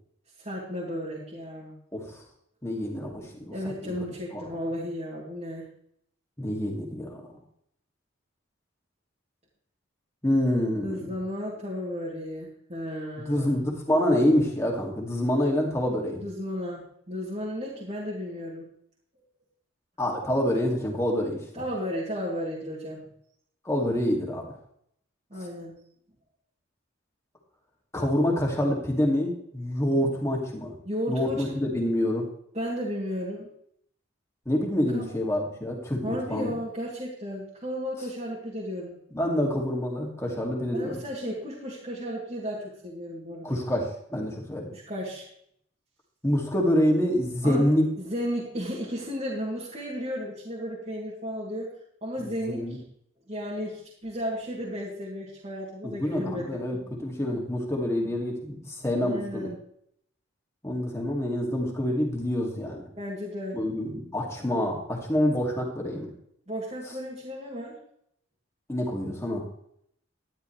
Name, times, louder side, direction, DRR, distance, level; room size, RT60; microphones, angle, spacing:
voice 1, 0.4-1.7 3.5-5.7 10.8-13.6 16.2-18.7 21.6-23.0 25.3-25.8 30.8-31.7 32.5-33.5 34.9-35.1 36.0-38.9 40.7-43.5 44.7-45.3 47.4-51.7 52.0-52.7 53.3-56.6 59.0-59.6 63.0-63.6 66.5-67.7, equal, 30° right, -8 dB, 3.0 m, -34 dB
voice 2, 2.6-4.0 4.3-4.4 6.4-7.2 10.2-11.1 13.3-16.2 20.0-21.4 23.6-24.5 27.9-30.7 31.1-32.3 34.5-36.5 39.1-41.0 43.4-44.7 46.2-47.9 52.2-52.8 55.8-59.5 60.6-62.8 63.5-66.1 68.7-69.5, left 1 dB, 15° left, -1 dB, 2.6 m, -27 dB
12.5 x 12.5 x 3.4 m, 0.68 s
head